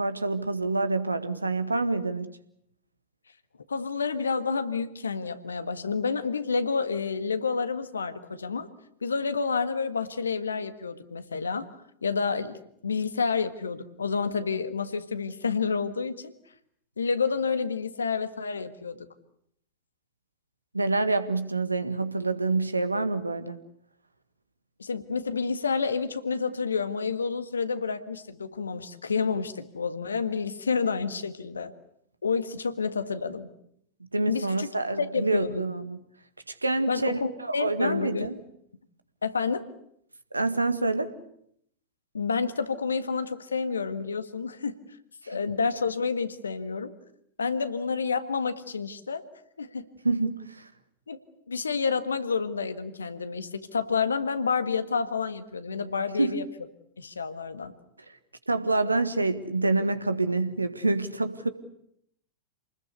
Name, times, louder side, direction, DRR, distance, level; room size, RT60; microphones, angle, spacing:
voice 1, 0.0-2.4 20.7-23.6 34.1-36.0 36.6-38.4 40.3-41.1 45.3-45.4 50.0-50.7 56.2-56.4 58.5-61.5, right 3 dB, 80° right, 11 dB, 1.8 m, -27 dB
voice 2, 3.7-8.7 9.0-11.7 12.0-16.3 17.0-19.1 24.8-31.7 32.2-33.5 34.3-34.7 35.0-35.6 36.9-38.3 39.2-39.6 42.1-44.7 45.3-46.9 47.4-49.2 49.6-49.9 51.1-51.2 51.5-56.5 57.0-57.7, left 5 dB, 75° left, 11 dB, 1.8 m, -29 dB
28.5 x 20.5 x 8.3 m, 0.72 s
figure-of-eight pair, 90°, 0 cm